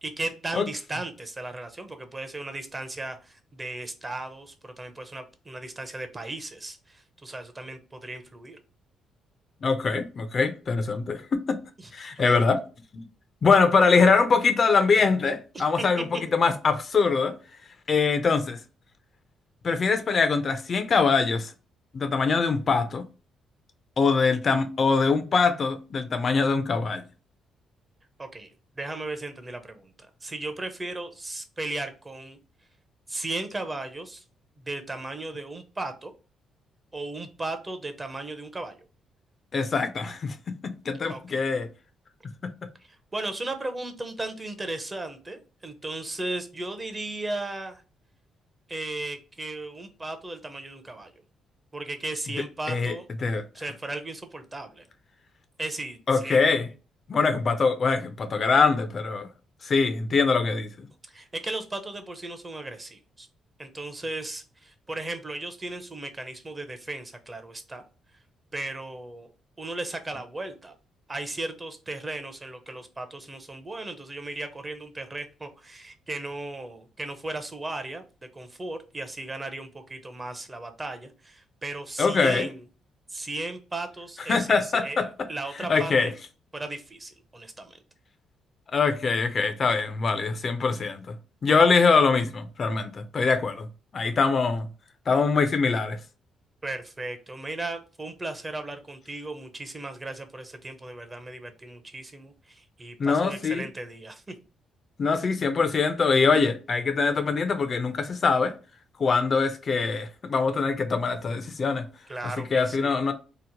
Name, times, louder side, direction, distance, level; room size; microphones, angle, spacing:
voice 1, 0.0-8.6 11.8-11.9 12.2-12.5 15.5-16.2 28.2-29.9 30.2-32.4 33.1-34.2 34.6-36.1 36.9-38.8 41.1-41.5 42.9-47.8 48.7-51.1 51.7-53.1 53.5-54.8 55.6-56.5 61.1-63.3 63.6-67.8 68.5-69.3 69.6-70.7 71.1-78.0 78.3-82.6 83.1-85.0 85.3-86.1 86.5-87.7 96.6-104.3 112.1-113.1, right 2 dB, 25° right, 0.6 m, -36 dB
voice 2, 9.6-11.2 11.5-11.6 11.9-12.6 12.9-13.0 13.4-16.1 16.3-17.3 17.9-18.6 19.6-21.5 21.9-23.0 24.0-27.0 39.5-40.3 40.6-41.7 52.7-52.9 53.2-53.4 56.1-56.7 57.1-59.3 59.6-60.9 82.0-82.5 84.3-85.0 85.7-86.1 88.7-91.0 91.4-93.7 93.9-94.7 95.1-96.0 103.0-103.6 105.0-108.5 109.0-111.8 112.5-113.1, left 4 dB, 45° left, 0.4 m, -23 dB
2.8 x 2.0 x 2.8 m
cardioid pair, 90°, 0 cm